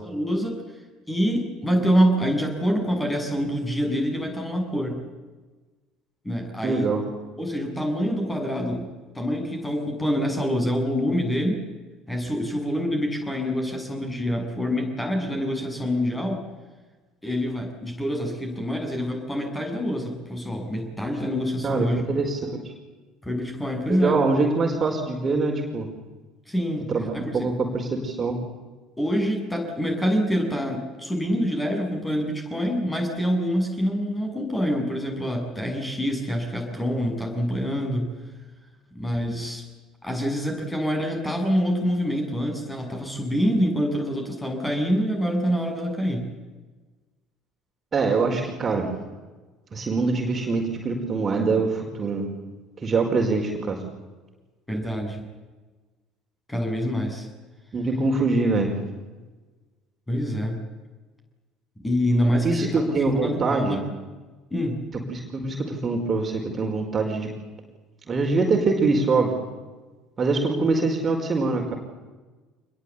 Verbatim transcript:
usa e vai ter uma. Aí, de acordo com a variação do dia dele, ele vai estar numa cor, né? Que Aí, legal. ou seja, o tamanho do quadrado, o tamanho que está ocupando nessa lousa é o volume dele. É, se, o, se o volume do Bitcoin em negociação do dia for metade da negociação mundial, ele vai, de todas as criptomoedas, ele vai ocupar metade da lousa, pessoal. Metade da negociação Cara, que hoje interessante. foi Bitcoin. Pois é. Legal, é um jeito mais fácil de ver, né? Tipo, Sim. trabalhar É um por pouco com a percepção. Hoje tá, o mercado inteiro está subindo de leve, acompanhando o Bitcoin, mas tem algumas que não, não acompanham. Por exemplo, a T R X, que acho que a Tron não está acompanhando, mas às vezes é porque a moeda já estava num outro movimento antes, né? Ela estava subindo enquanto todas as outras estavam caindo e agora está na hora dela cair. É, eu acho que, cara, esse mundo de investimento de criptomoeda é o futuro, né? Que já é o presente, no caso. Verdade. Cada vez mais. Não tem como fugir, velho. Pois é. E ainda mais Por que você isso que está eu tenho acostumado com vontade. dólar. Hum, Então, por isso, por isso que eu tô falando pra você que eu tenho vontade de. Eu já devia ter feito isso, óbvio. Mas acho que eu vou começar esse final de semana, cara.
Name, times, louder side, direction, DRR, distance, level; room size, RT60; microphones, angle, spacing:
voice 1, 0.0-0.6 1.1-5.0 6.2-6.9 7.4-8.9 9.1-11.6 12.1-16.4 17.2-22.0 23.2-24.2 26.5-27.5 29.0-38.1 39.0-39.6 40.0-46.3 54.7-55.2 56.5-57.3 60.1-60.6 61.8-63.8 64.5-64.8, equal, 10° left, 3 dB, 7.4 m, -26 dB
voice 2, 6.6-7.0 21.6-22.4 23.9-25.9 26.9-28.4 47.9-48.9 49.7-52.3 52.8-53.8 57.7-58.8 62.4-63.8 65.1-67.3 68.1-69.4 70.2-71.8, right 3 dB, 30° right, 2 dB, 4.8 m, -24 dB
26.5 x 21.0 x 8.6 m, 1.3 s
figure-of-eight pair, 60°, 0 cm